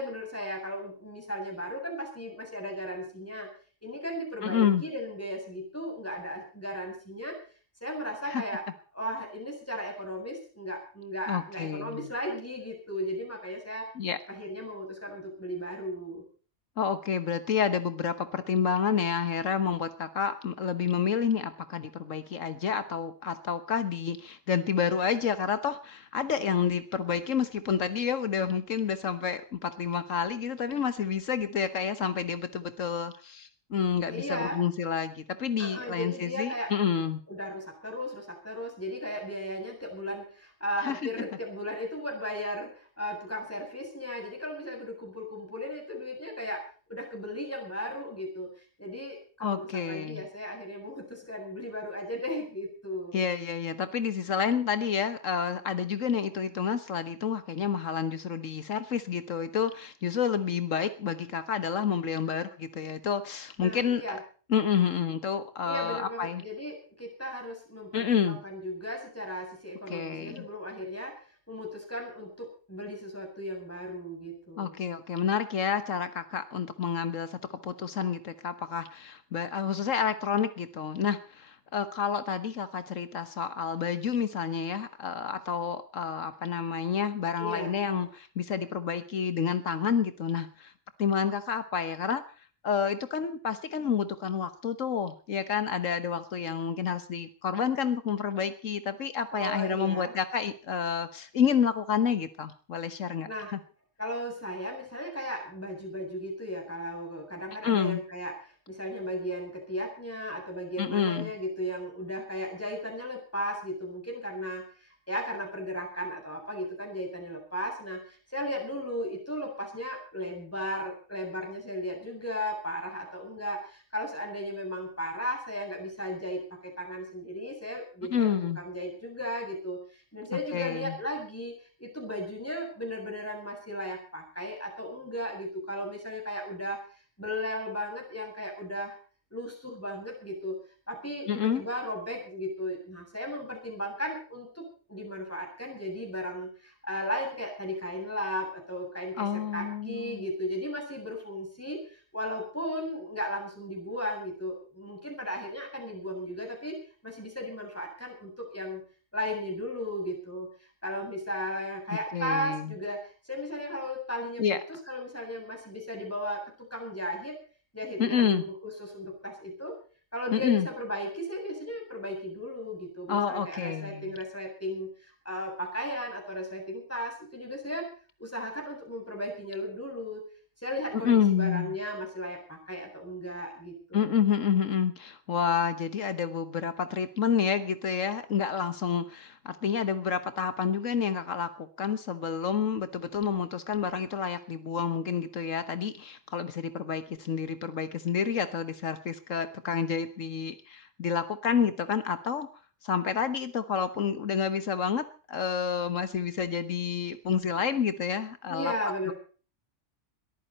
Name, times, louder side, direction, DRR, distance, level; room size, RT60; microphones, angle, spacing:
voice 1, 0.0-3.5 3.8-7.4 7.8-8.6 8.9-13.9 14.3-16.3 34.1-34.6 35.6-36.7 37.3-46.6 46.9-48.5 48.8-53.2 63.6-64.2 65.6-71.2 71.5-74.8 87.4-88.1 99.3-100.1 103.2-103.5 104.0-108.3 108.7-128.3 128.6-136.8 137.2-139.0 139.3-140.6 140.9-156.8 157.0-158.8 159.1-160.5 160.8-164.6 164.9-167.3 167.7-169.7 170.1-177.9 178.2-180.2 180.6-184.1 208.5-209.1, equal, 10° left, 2 dB, 7.6 m, -36 dB
voice 2, 4.4-4.8 8.2-8.4 11.3-12.1 13.9-14.2 16.8-37.2 40.8-41.0 49.4-50.2 53.1-64.2 64.5-66.4 67.9-68.4 69.9-70.5 74.6-90.7 91.0-92.2 92.6-103.6 107.6-108.0 110.8-111.3 128.1-128.6 130.5-130.9 141.3-141.6 149.2-150.2 162.1-162.7 164.4-164.6 168.0-168.4 170.3-170.7 173.1-174.2 181.0-181.7 183.9-202.5 202.8-208.7 209.1-209.2, left 7 dB, 80° left, 12 dB, 1.5 m, -29 dB
22.0 x 14.0 x 4.2 m, 0.39 s
omnidirectional pair, 1.3 m